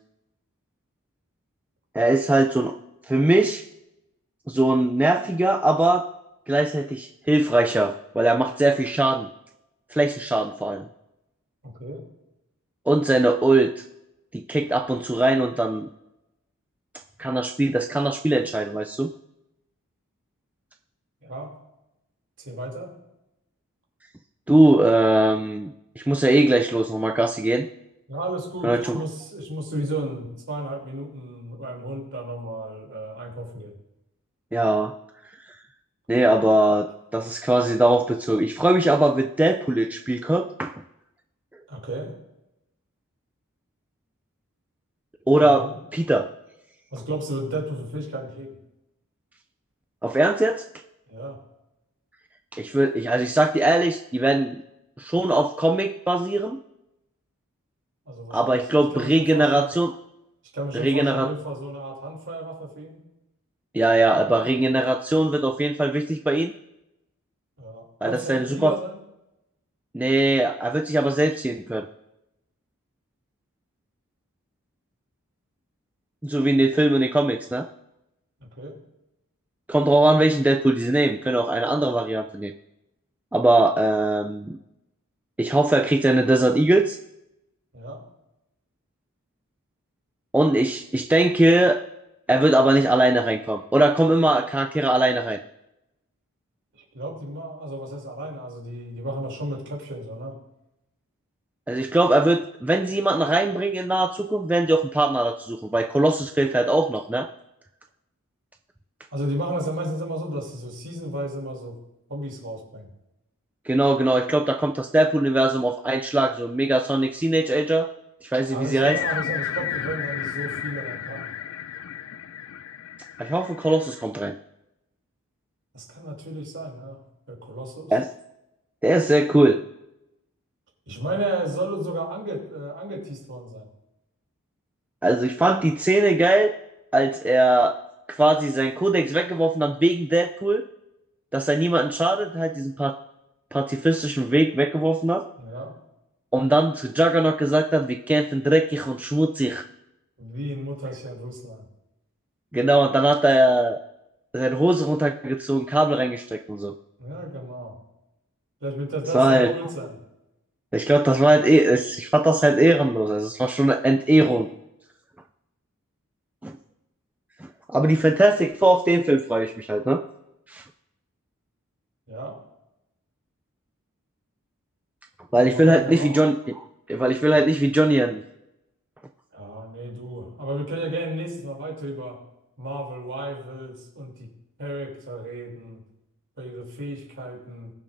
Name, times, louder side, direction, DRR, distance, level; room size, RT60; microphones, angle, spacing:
voice 1, 1.9-2.7 3.1-3.6 4.5-6.0 6.5-9.3 9.9-10.9 12.9-13.8 14.3-15.9 17.2-19.1 24.5-27.7 28.6-29.0 34.5-34.9 35.5-35.6 36.1-40.7 45.3-45.7 45.9-46.3 50.0-50.6 52.5-54.6 55.0-56.6 58.3-59.9 60.7-61.3 63.7-66.5 68.0-68.7 69.9-71.8 76.2-77.7 79.7-82.5 83.3-84.6 85.4-87.0 90.3-91.8 92.3-95.4 101.7-107.3 113.7-117.9 118.2-119.0 123.2-124.4 127.9-128.1 128.8-129.6 135.0-136.5 136.9-137.7 138.1-140.6 141.3-143.0 143.5-145.3 146.3-149.6 152.5-153.8 154.3-156.7 159.1-159.5 160.7-164.5 166.4-166.6 167.7-170.0 170.5-170.6 175.3-178.2, right 1 dB, 5° right, 5 dB, 0.3 m, -21 dB
voice 2, 11.6-12.0 21.2-21.5 22.4-22.9 28.1-33.7 41.7-42.1 45.4-45.8 46.9-48.6 51.1-51.4 58.0-58.6 58.9-59.7 60.5-63.0 67.6-69.0 78.4-78.8 87.7-88.0 96.9-100.3 109.1-111.8 112.1-112.9 118.5-121.3 125.7-127.0 127.3-127.9 130.9-133.7 145.4-145.7 150.2-151.7 157.0-157.7 158.6-160.0 172.1-172.4 175.3-176.2 179.3-182.2 182.6-184.3 184.6-185.8 186.4-187.7, right 1 dB, 55° right, -2 dB, 3.0 m, -32 dB
sound 1, 118.8-124.0, left 10 dB, 65° left, 0.5 m, -32 dB
21.0 x 7.1 x 2.6 m, 0.89 s
head